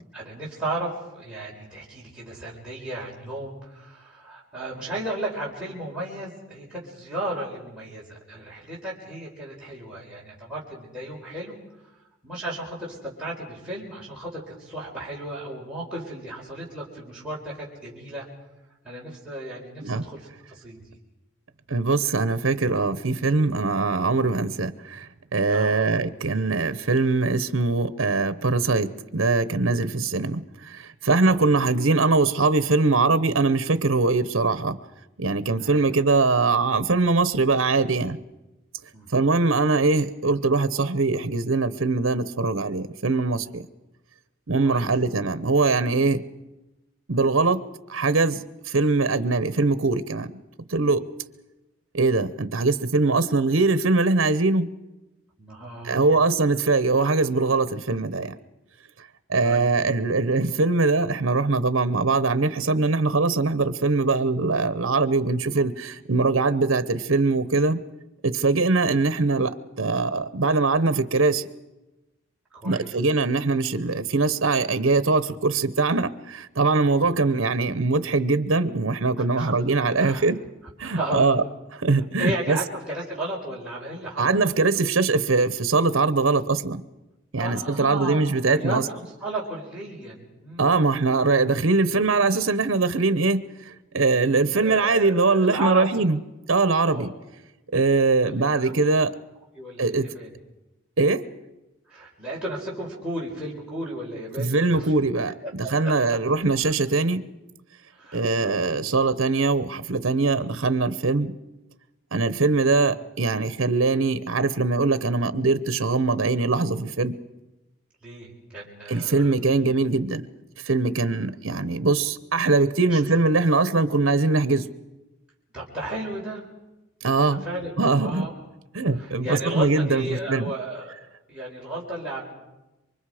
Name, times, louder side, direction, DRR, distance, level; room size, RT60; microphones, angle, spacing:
voice 1, 0.1-11.6 12.2-18.2 18.8-21.0 25.5-25.9 31.4-31.5 35.6-35.9 38.9-39.2 44.6-44.9 55.4-56.0 59.4-59.7 72.5-72.9 77.0-77.1 79.2-79.5 80.0-80.3 80.8-81.4 81.9-84.2 87.4-90.8 94.5-96.1 96.8-97.2 98.2-98.7 99.5-100.3 101.9-104.9 105.6-106.2 106.6-106.7 107.9-108.7 112.6-112.8 118.0-119.7 121.0-121.3 122.8-123.2 125.5-126.4 127.4-128.3 128.9-130.9 131.3-132.2, right 1 dB, 5° right, -6 dB, 4.3 m, -34 dB
voice 2, 21.7-34.8 35.2-38.2 39.1-43.6 44.5-46.2 47.1-47.6 47.9-50.3 50.7-51.0 51.9-54.7 55.8-58.3 59.3-67.8 68.2-71.4 72.6-80.4 80.8-81.4 81.8-82.6 84.2-86.8 87.3-88.8 90.6-96.2 96.5-97.1 97.7-99.1 99.8-100.1 101.0-101.3 104.4-105.3 105.7-107.2 108.1-111.3 112.1-117.2 118.9-120.2 120.6-124.7 127.0-127.4 127.8-128.3 128.7-130.5, right 3 dB, 70° right, 14 dB, 0.9 m, -22 dB
27.5 x 24.0 x 5.0 m, 1.0 s
head